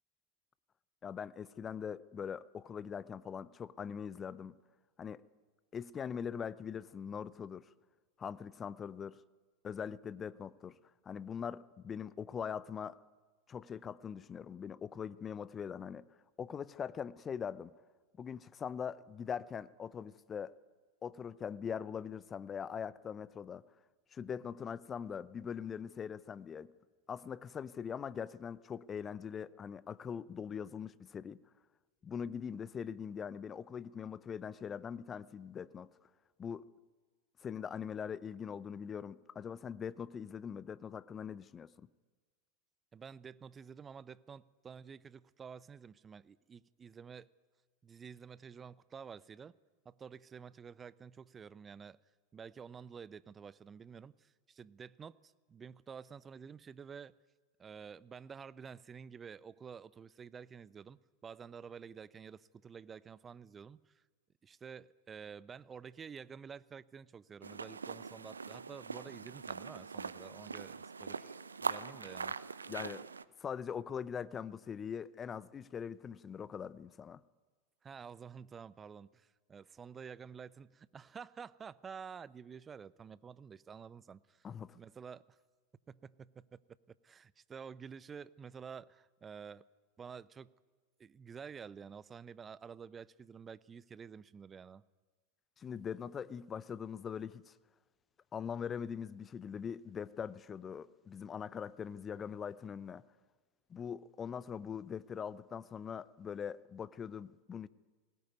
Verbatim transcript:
Ya ben eskiden de böyle okula giderken falan çok anime izlerdim. Hani eski animeleri belki bilirsin. Naruto'dur, Hunter x Hunter'dır, özellikle Death Note'tur. Hani bunlar benim okul hayatıma çok şey kattığını düşünüyorum. Beni okula gitmeye motive eden hani. Okula çıkarken şey derdim. Bugün çıksam da giderken otobüste otururken bir yer bulabilirsem veya ayakta metroda şu Death Note'unu açsam da bir bölümlerini seyretsem diye. Aslında kısa bir seri ama gerçekten çok eğlenceli, hani akıl dolu yazılmış bir seri. Bunu gideyim de seyredeyim diye hani beni okula gitmeye motive eden şeylerden bir tanesiydi Death Note. Bu senin de animelere ilgin olduğunu biliyorum. Acaba sen Death Note'u izledin mi? Death Note hakkında ne düşünüyorsun? Ya ben Death Note'u izledim ama Death Note'dan önce ilk önce Kurtlar Vadisi'ni izlemiştim ben. İ- İlk izleme, dizi izleme tecrübem Kurtlar Vadisi'yle. Hatta oradaki Süleyman Çakır karakterini çok seviyorum yani. Belki ondan dolayı Death Note'a başladım bilmiyorum. İşte Death Note benim Kurtlar Vadisi'nden sonra izlediğim bir şeydi ve e, ben de harbiden senin gibi okula otobüste giderken izliyordum. Bazen de arabayla giderken ya da scooterla giderken falan izliyordum. İşte e, ben oradaki Yagami Light karakterini çok seviyorum. Özellikle onun sonunda attığı. Hatta bu arada izledin sen değil mi sonuna kadar? Ona göre spoiler vermeyeyim de yani. Yani sadece okula giderken bu seriyi en az üç kere bitirmişimdir, o kadar diyeyim sana. Ha o zaman tamam pardon. Evet, sonda Yagami Light'ın diye bir şey var ya tam yapamadım da işte anladın sen. Anladım. Mesela işte o gülüşü mesela e, bana çok e, güzel geldi yani. O sahneyi ben arada bir açıp izlerim belki yüz kere izlemişimdir yani. Şimdi Death Note'a ilk başladığımızda böyle hiç anlam veremediğimiz bir şekilde bir defter düşüyordu bizim ana karakterimiz Yagami Light'ın önüne. Bu ondan sonra bu defteri aldıktan sonra böyle bakıyordu, bunu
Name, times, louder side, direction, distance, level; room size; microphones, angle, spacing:
voice 1, 1.0-4.6 5.0-5.2 5.7-7.7 8.2-9.2 9.6-10.8 11.1-13.0 13.5-16.0 16.4-17.7 18.2-20.6 21.0-23.6 24.1-26.7 27.1-31.4 32.0-35.9 36.4-36.6 37.4-41.9 72.7-73.1 73.4-77.2 84.4-84.8 95.6-97.5 98.3-103.0 103.7-107.7, left 7 dB, 25° left, 0.7 m, -42 dB
voice 2, 42.9-47.3 47.8-49.5 49.8-52.0 52.3-57.1 57.6-64.0 64.4-71.3 71.6-72.4 77.8-84.5 84.7-85.4 85.9-86.6 86.9-89.6 90.0-90.5 91.0-94.8, right 6 dB, 25° right, 0.7 m, -50 dB
sound 1, 67.4-73.2, right 5 dB, 85° right, 0.6 m, -42 dB
20.5 x 18.0 x 9.5 m
figure-of-eight pair, 90°, 0 cm